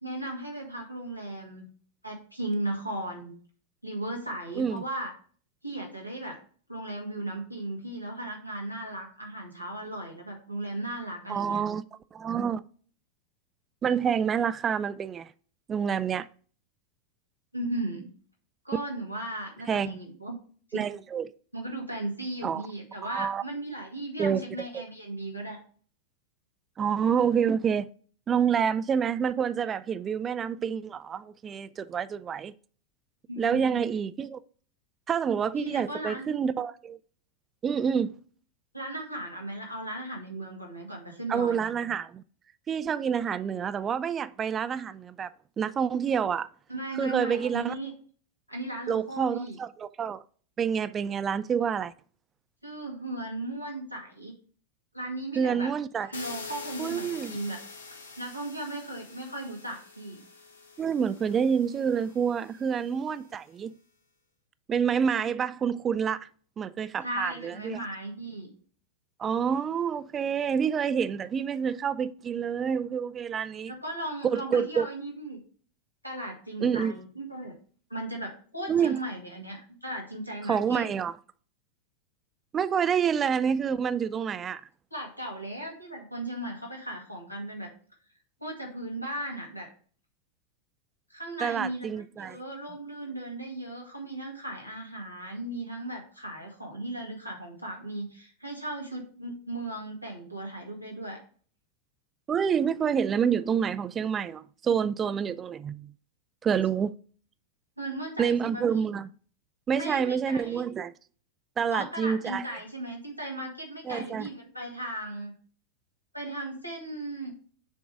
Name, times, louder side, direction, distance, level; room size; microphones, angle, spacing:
voice 1, 0.0-1.7 2.0-3.3 3.8-5.1 5.6-6.4 6.7-11.6 17.5-18.1 18.6-20.4 20.7-20.8 21.5-25.6 33.3-33.8 35.6-36.2 38.7-41.6 46.7-47.9 48.5-49.6 52.6-54.3 54.9-55.7 56.0-57.6 58.2-60.2 67.0-68.5 73.7-75.4 76.0-77.5 77.9-80.9 84.9-87.7 88.4-89.7 91.1-91.9 92.2-101.2 107.8-108.6 109.7-110.6 111.7-115.3 116.1-117.3, right 1 dB, 90° left, 1.9 m, -36 dB
voice 2, 11.3-11.8 12.1-12.6 13.8-15.3 15.7-16.3 19.7-20.0 20.7-21.3 22.4-22.6 23.0-23.4 24.2-24.8 26.8-27.9 28.3-32.5 33.4-34.4 35.1-37.0 37.6-38.1 41.3-42.2 42.7-45.3 45.6-46.5 46.9-47.7 48.9-50.2 50.6-51.9 55.4-56.1 56.8-57.4 60.8-63.7 64.7-66.3 66.6-67.8 69.2-73.7 74.2-74.9 76.6-76.9 78.7-79.0 80.5-81.1 82.5-84.6 91.4-92.4 102.3-105.9 106.4-106.9 108.2-109.1 109.7-110.9 111.6-112.4 113.9-114.3, right 7 dB, 25° right, 0.3 m, -28 dB
sound 1, 56.1-63.0, left 4 dB, 70° left, 1.0 m, -45 dB
7.0 x 3.5 x 4.8 m
figure-of-eight pair, 90°, 0 cm